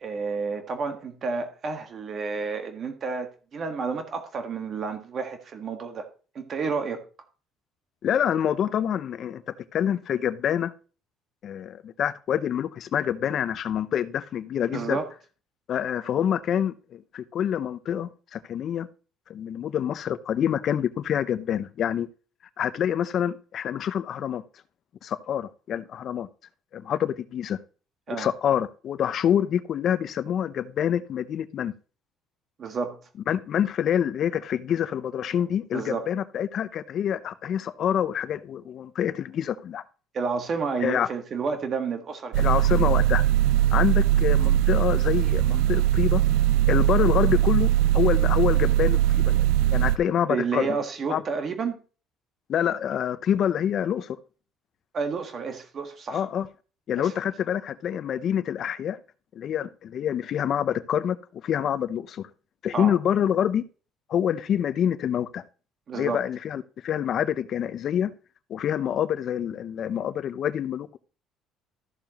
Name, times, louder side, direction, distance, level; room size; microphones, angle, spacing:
voice 1, 0.0-6.1 6.3-7.0 14.7-15.1 28.1-28.3 32.6-33.0 35.7-36.1 40.1-42.4 50.3-51.8 54.9-56.2 57.0-57.1 62.7-62.9 65.9-66.2, right 5 dB, 40° right, 1.5 m, -30 dB
voice 2, 8.0-10.7 11.4-15.0 15.7-18.9 19.3-22.1 22.6-24.4 25.0-26.3 26.7-27.6 28.2-31.7 33.3-39.8 40.8-41.1 42.4-43.2 43.7-46.2 46.7-49.4 49.7-50.7 51.1-51.2 52.5-54.2 56.1-56.5 56.9-59.0 59.3-62.3 62.6-63.6 64.1-65.4 65.9-68.1 68.5-71.0, left 9 dB, 50° left, 0.6 m, -26 dB
room tone heating, 42.3-50.0, right 13 dB, 90° right, 0.6 m, -21 dB
13.5 x 7.1 x 2.9 m
cardioid pair, 115°, 0 cm